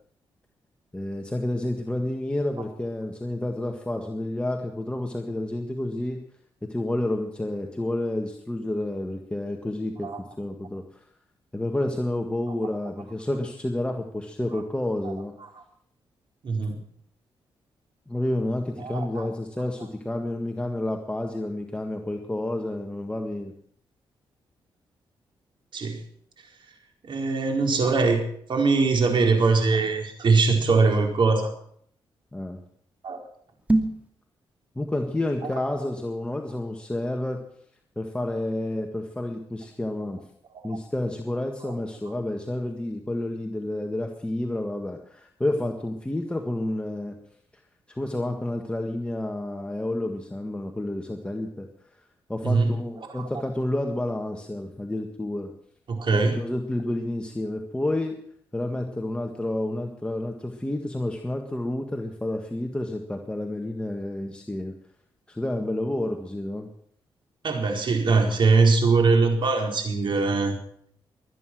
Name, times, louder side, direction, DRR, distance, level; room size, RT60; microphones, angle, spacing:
voice 1, 0.9-6.2 6.6-10.1 10.4-11.0 11.5-15.3 18.1-23.5 32.3-32.6 34.8-37.4 38.0-40.2 40.6-47.1 47.9-51.7 52.3-55.5 56.1-58.2 58.5-64.7 65.3-66.7, left 1 dB, 10° left, 2 dB, 1.7 m, -30 dB
voice 2, 16.4-16.8 18.8-19.3 25.7-26.0 27.0-28.2 28.5-31.5 33.0-33.2 52.4-52.7 55.9-56.3 67.4-70.5, right 4 dB, 60° right, 2 dB, 4.5 m, -21 dB
sound 1, 33.6-34.1, right 2 dB, 15° right, 2.5 m, -23 dB
23.5 x 9.8 x 6.3 m, 0.64 s
cardioid pair, 95°, 9 cm